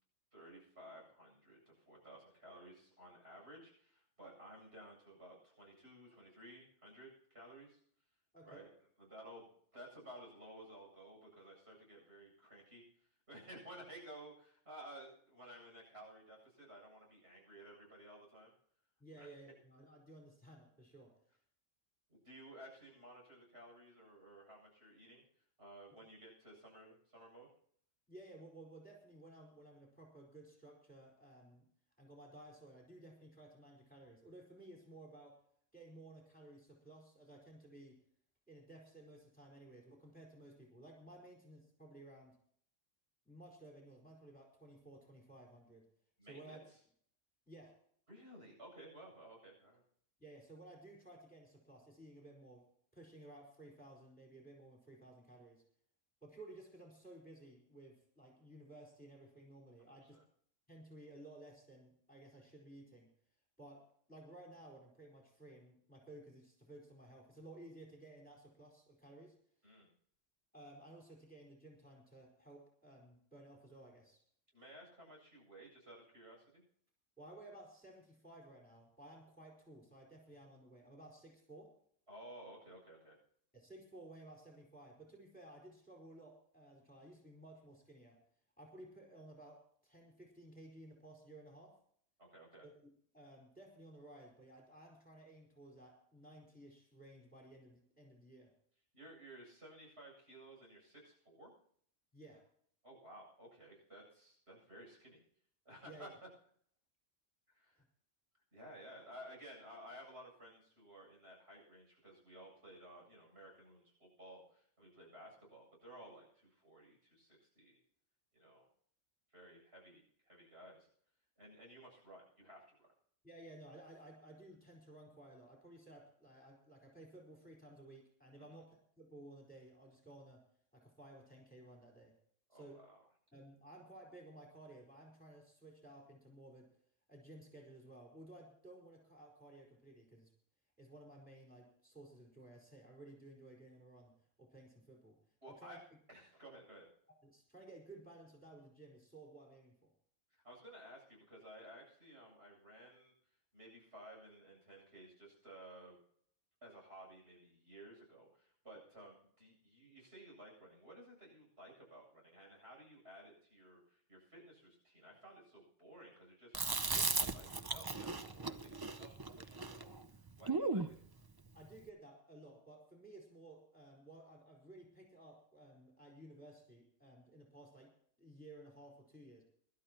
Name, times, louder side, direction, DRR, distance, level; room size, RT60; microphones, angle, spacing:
voice 1, 0.3-7.8 8.4-8.7 9.0-18.5 19.1-19.3 22.1-25.2 25.6-27.5 46.2-46.8 48.1-49.8 60.0-60.2 69.6-69.9 74.5-76.6 82.1-83.2 92.2-92.7 98.9-101.5 102.8-105.2 105.6-106.1 107.5-107.8 108.5-117.8 118.3-118.6 119.3-120.9 121.4-122.8 128.4-128.5 132.5-133.0 145.4-145.8 146.1-146.8 150.3-153.1 153.5-156.0 156.6-169.1 169.4-169.9 170.4-171.0, right 1 dB, 55° right, -2 dB, 8.4 m, -56 dB
voice 2, 8.3-8.7 19.0-21.1 28.1-31.6 32.0-35.4 35.7-38.0 38.5-42.4 43.2-45.8 46.3-46.6 47.5-47.7 50.2-52.7 52.9-55.6 56.2-60.2 60.7-63.1 63.6-69.3 70.5-74.2 77.2-81.7 83.5-88.2 88.6-91.8 92.6-98.5 102.1-102.4 105.8-106.1 123.2-130.4 130.7-132.1 132.5-132.8 133.3-136.7 137.1-140.3 140.8-145.2 145.5-145.8 147.2-149.9 171.5-177.9 178.2-179.4, right 1 dB, 5° left, -1 dB, 4.4 m, -56 dB
Chewing mastication, 166.5-170.9, right 3 dB, 25° right, 0.5 m, -37 dB
25.5 x 12.5 x 3.0 m, 0.62 s
omnidirectional pair, 1.3 m